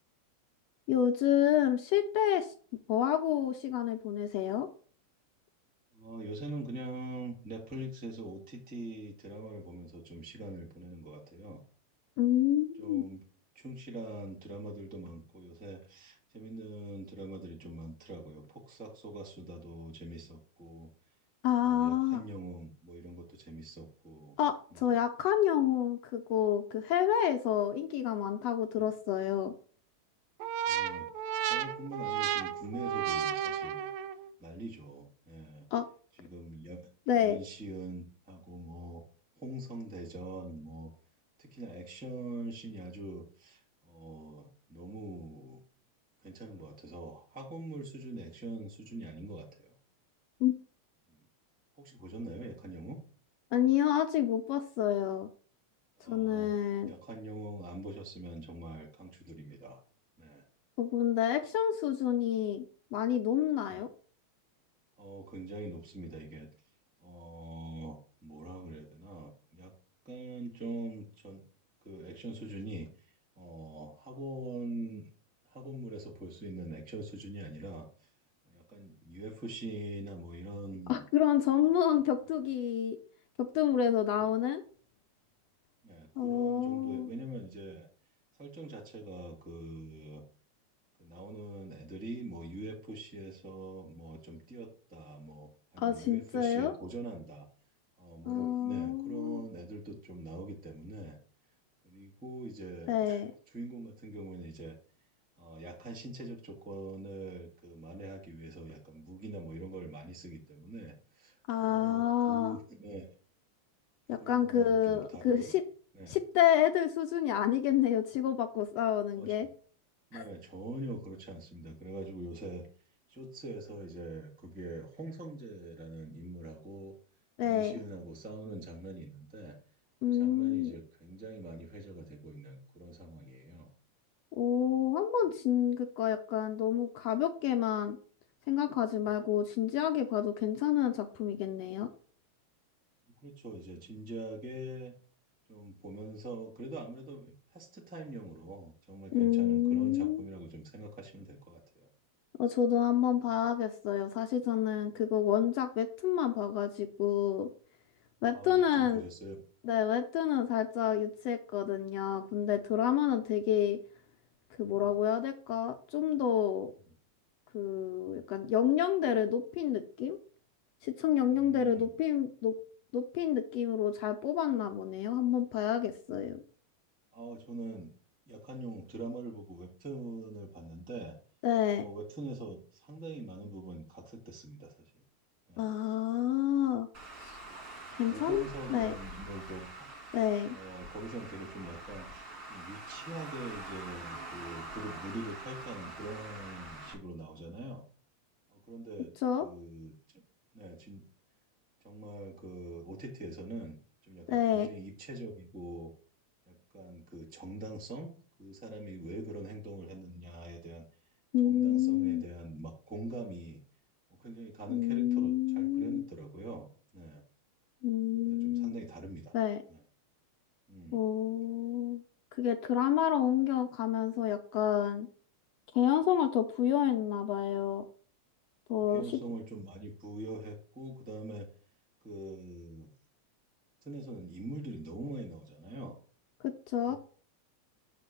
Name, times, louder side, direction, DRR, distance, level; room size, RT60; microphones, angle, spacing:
voice 1, 0.9-2.5 2.9-4.7 12.2-13.1 21.4-22.2 24.4-29.5 35.7-35.8 37.1-37.4 50.4-50.6 53.5-55.3 56.1-56.9 60.8-62.6 62.9-63.9 80.9-83.0 83.4-84.6 86.2-87.1 95.8-96.7 98.3-99.4 102.9-103.3 111.5-112.6 114.1-115.6 116.1-119.5 120.1-120.2 127.4-127.7 130.0-130.7 134.4-138.0 138.5-141.9 149.1-150.2 152.4-157.5 158.2-159.0 159.6-163.8 164.6-166.7 167.5-170.2 170.8-172.6 172.9-176.4 181.4-181.9 185.6-186.9 187.2-187.4 188.0-188.4 188.7-188.9 190.1-190.6 199.2-199.5 204.3-204.7 211.3-212.2 214.7-216.0 217.8-218.7 219.3-219.6 220.9-222.0 222.3-225.1 225.7-227.8 228.7-229.0 236.4-237.0, left 11 dB, 75° left, 6 dB, 1.6 m, -29 dB
voice 2, 5.9-11.6 12.8-13.2 13.5-20.9 21.6-24.4 24.7-24.9 28.7-28.8 30.6-31.1 31.5-33.9 34.4-35.7 36.2-36.9 37.2-39.0 39.3-40.9 41.4-45.6 46.2-49.7 51.1-51.2 51.8-53.0 56.0-56.5 56.9-59.8 60.2-60.4 63.6-63.9 65.0-66.5 67.0-69.8 70.0-71.4 71.8-75.0 75.4-78.1 78.4-81.0 85.8-87.9 88.4-90.2 91.0-97.5 98.0-101.2 101.8-103.2 103.5-104.7 105.4-113.1 114.2-115.5 115.9-116.2 119.1-119.5 120.1-122.6 123.1-126.9 127.4-129.6 130.0-133.7 143.2-144.9 145.5-151.9 153.2-153.3 158.3-159.4 164.7-165.0 171.3-171.9 176.1-176.3 177.1-177.9 178.3-181.1 181.7-185.0 185.5-185.7 188.0-189.9 190.5-197.8 198.5-200.2 200.5-201.1 201.8-203.8 204.0-205.9 206.5-208.1 208.4-210.8 211.4-213.6 214.1-217.2 218.2-219.3 219.7-219.8 220.7-221.0 228.7-231.5 232.0-232.9 233.8-236.0 236.8-237.0, right 2 dB, 10° right, -2 dB, 0.5 m, -44 dB
sound 1, 30.4-34.3, right 10 dB, 80° right, 1.8 m, -33 dB
Traffic noise roadway noise, 186.9-196.9, right 2 dB, 35° right, 2.1 m, -45 dB
6.9 x 4.2 x 6.6 m, 0.43 s
omnidirectional pair, 3.3 m